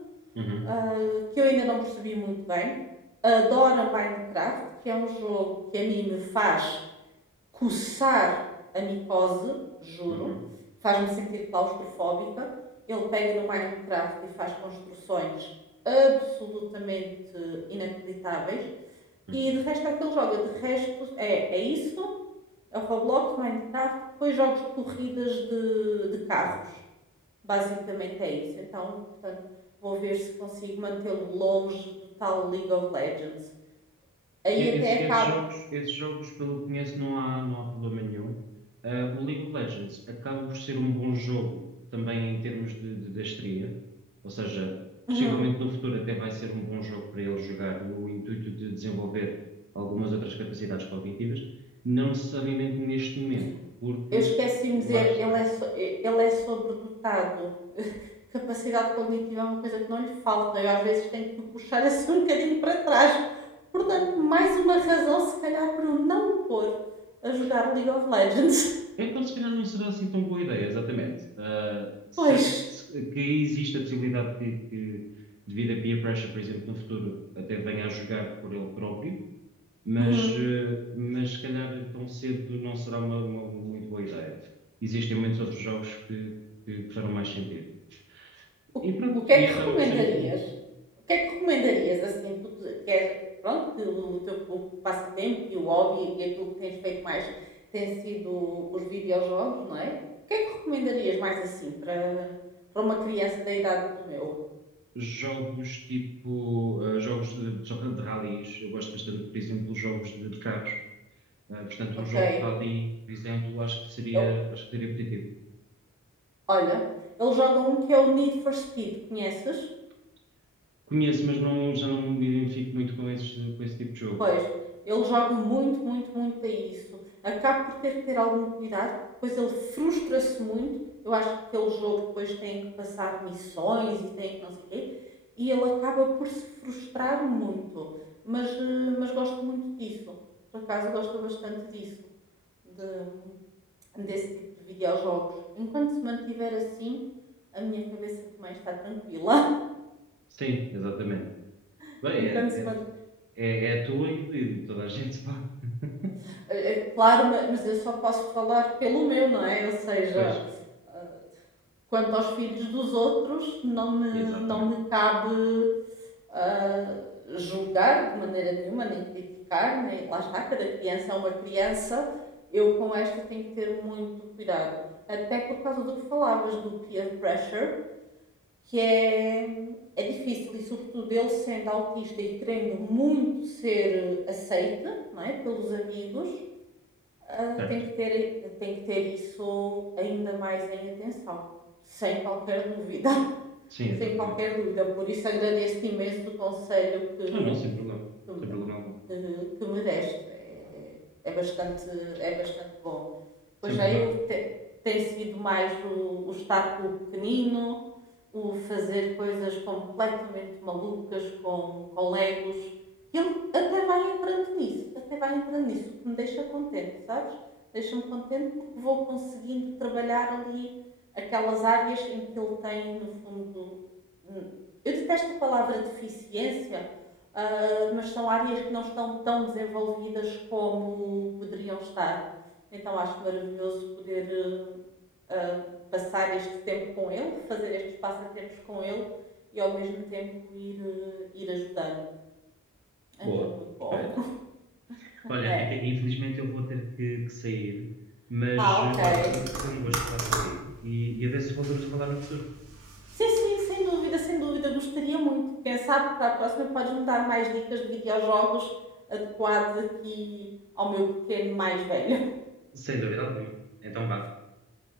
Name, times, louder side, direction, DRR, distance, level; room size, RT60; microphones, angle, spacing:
voice 1, 0.6-2.7 3.2-4.5 4.8-6.8 7.5-8.3 8.7-9.5 9.8-10.3 10.8-11.7 12.0-12.5 12.9-14.1 14.4-14.7 15.1-15.5 15.8-17.1 17.3-18.6 19.3-20.9 21.2-22.1 22.7-23.9 24.2-26.5 27.4-29.4 29.8-31.9 32.2-33.4 34.4-35.3 45.1-45.4 54.1-55.5 55.7-56.7 57.0-57.9 58.5-61.2 61.5-63.5 63.7-66.7 67.2-68.7 72.2-72.6 80.0-80.3 89.3-90.4 91.1-92.3 92.6-93.1 93.4-94.6 94.8-97.3 97.7-99.9 100.3-102.3 102.7-104.3 112.1-112.4 114.1-114.2 116.5-116.8 117.2-119.7 124.2-124.4 124.9-126.8 127.2-128.9 129.2-130.7 131.0-134.8 135.4-137.9 138.2-139.9 140.7-141.8 142.7-143.3 143.9-144.2 144.7-145.2 145.6-147.0 147.5-148.1 148.4-149.5 151.8-152.8 156.5-160.3 160.9-161.1 161.9-165.7 166.3-167.0 167.2-169.0 169.5-172.1 172.5-174.1 174.4-174.7 175.1-177.7 178.7-183.3 183.6-186.3 187.3-188.2 188.6-191.4 191.9-193.3 194.0-197.5 198.3-198.5 199.1-201.0 201.2-203.0 203.6-204.4 204.8-207.8 208.3-212.7 213.1-214.7 215.2-215.8 216.0-217.2 217.7-218.4 218.8-220.7 221.3-223.8 224.2-224.4 224.8-226.8 227.3-232.2 232.7-233.7 234.0-234.7 235.3-235.6 235.9-239.0 239.5-242.0 243.2-243.4 243.8-244.2 245.4-245.6 248.6-249.3 253.2-258.7 259.1-260.5 260.8-262.2, right 1 dB, 15° right, -1 dB, 1.0 m, -27 dB
voice 2, 10.1-10.4 19.3-19.5 34.6-38.3 38.8-41.7 41.9-43.7 44.2-44.7 45.1-49.3 49.7-51.4 51.8-53.5 53.8-54.3 54.7-55.4 63.9-64.0 67.4-67.5 69.0-72.4 72.7-75.0 75.5-79.1 79.8-84.4 84.8-86.3 86.7-87.6 87.9-88.4 88.8-90.3 104.9-110.8 111.5-115.2 120.9-124.2 150.4-151.2 152.0-152.7 153.4-156.1 160.2-160.4 164.1-164.7 187.6-187.7 193.7-194.3 197.3-198.0 198.4-198.9 203.7-204.1 243.2-243.5 243.9-244.1 244.9-247.9 248.3-252.4 262.7-263.5 263.8-264.2, right 1 dB, 50° right, 1 dB, 0.6 m, -31 dB
sound 1, 248.9-254.8, right 3 dB, 80° right, 1.0 m, -38 dB
5.7 x 4.5 x 3.6 m, 0.93 s
head